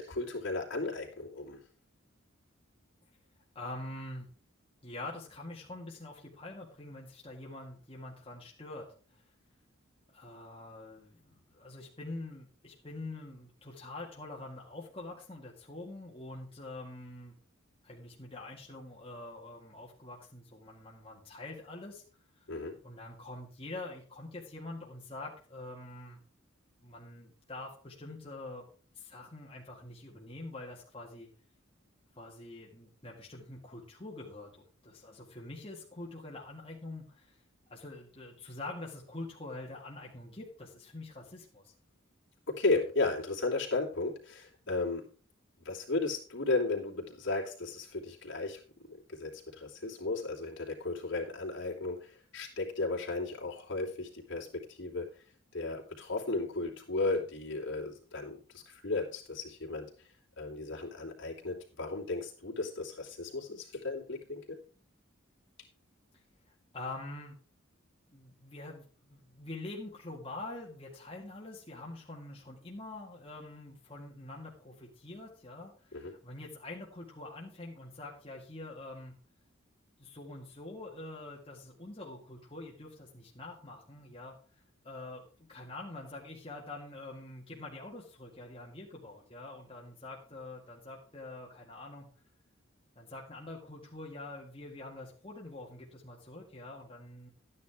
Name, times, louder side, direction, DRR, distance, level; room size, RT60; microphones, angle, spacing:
voice 1, 0.0-1.6 22.5-22.8 42.5-45.1 45.6-48.6 48.9-55.1 55.5-59.9 60.4-64.6 75.9-76.1, left 3 dB, 65° left, -2 dB, 2.9 m, -35 dB
voice 2, 3.6-4.3 4.8-8.9 10.1-17.4 17.8-22.0 22.4-22.5 22.8-26.2 26.8-28.6 29.0-31.3 32.1-37.4 37.7-41.7 66.5-67.4 68.1-79.1 80.0-84.4 84.8-92.1 93.0-97.3, left 2 dB, 25° left, -3 dB, 1.8 m, -45 dB
12.0 x 9.6 x 3.5 m, 0.40 s
head